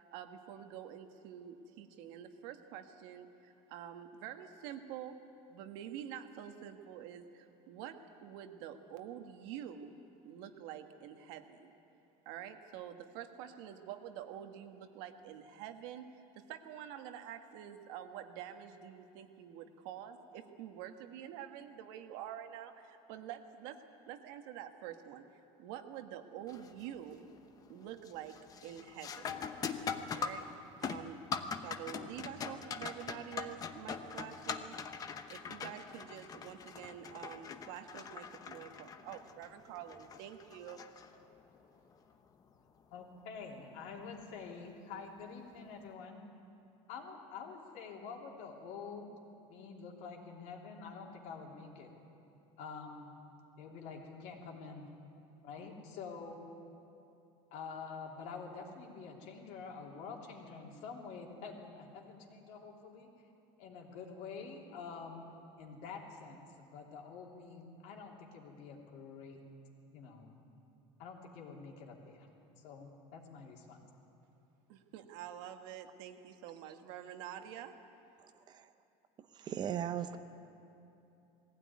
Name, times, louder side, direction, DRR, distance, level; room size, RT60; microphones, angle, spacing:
voice 1, 0.0-5.2 5.5-10.0 10.2-11.7 12.2-16.1 16.3-23.8 24.0-25.3 25.6-27.3 27.7-28.4 28.6-29.5 30.1-30.5 30.8-31.2 31.6-34.7 35.3-40.8 74.7-77.7, right 10 dB, 80° right, 6 dB, 1.5 m, -47 dB
sound 1, 26.5-26.9 27.3-27.7 28.0-41.6 44.1-44.2 45.0-45.2, left 6 dB, 25° left, 0.9 m, -42 dB
voice 2, 42.9-46.3 46.9-51.9 52.6-53.1 53.6-54.9 55.4-56.4 57.5-63.1 63.6-65.2 65.6-69.4 69.9-70.3 71.0-72.3 72.6-73.8, left 5 dB, 65° left, 0 dB, 3.1 m, -47 dB
voice 3, 78.2-78.7 79.2-80.2, right 9 dB, 30° right, 10 dB, 0.7 m, -39 dB
20.5 x 16.0 x 9.5 m, 2.8 s
cardioid pair, 160°, 14 cm